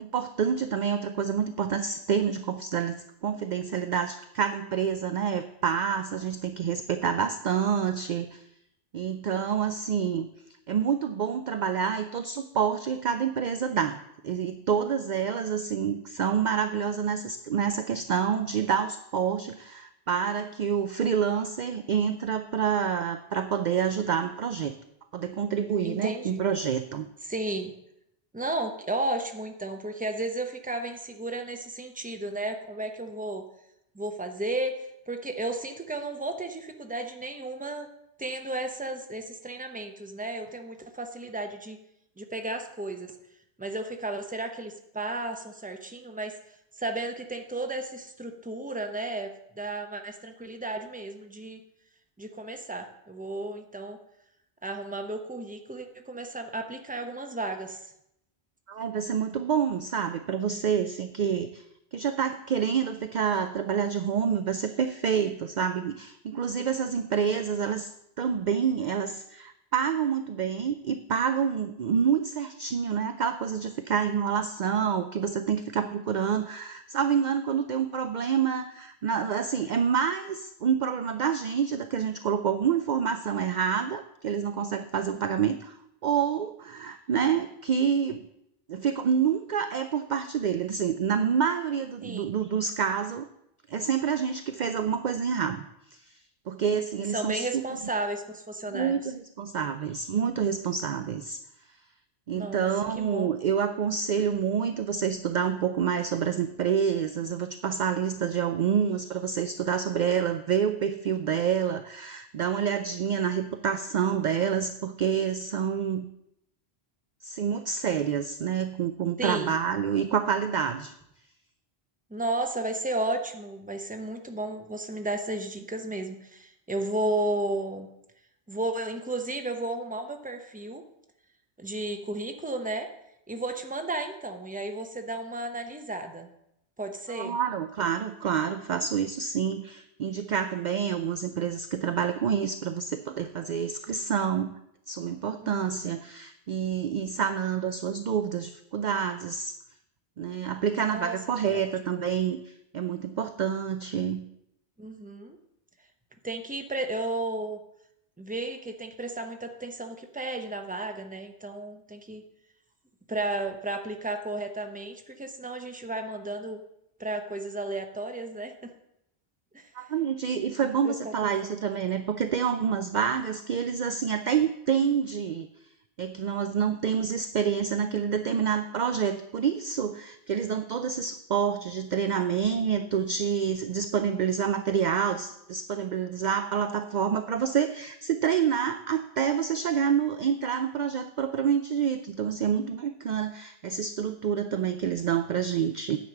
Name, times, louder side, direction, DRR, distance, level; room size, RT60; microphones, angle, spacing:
voice 1, 0.0-8.5 8.9-10.3 10.7-24.7 25.1-27.1 58.7-61.6 61.9-67.9 68.2-85.8 86.0-88.2 88.7-93.3 93.7-96.1 96.5-97.5 98.7-101.4 102.3-116.0 117.2-120.9 137.1-144.5 144.9-149.6 150.2-154.3 169.7-175.5 176.0-196.0, right 7 dB, 55° right, 9 dB, 0.5 m, -28 dB
voice 2, 25.8-26.4 27.3-27.7 28.3-33.4 33.9-37.9 38.2-41.8 42.2-43.1 43.6-46.4 46.8-51.6 52.2-54.0 54.6-57.8 92.0-92.3 97.1-98.9 102.3-102.7 103.0-103.3 119.2-119.5 122.1-127.9 128.5-130.8 131.6-132.9 133.3-136.3 136.8-137.4 145.4-145.8 150.8-151.2 151.4-151.7 154.8-155.4 156.2-157.6 158.2-162.2 163.1-166.6 167.0-168.5 169.5-169.6 170.8-171.5, right 2 dB, 10° right, 5 dB, 0.8 m, -33 dB
9.6 x 5.3 x 7.2 m, 0.80 s
omnidirectional pair, 1.1 m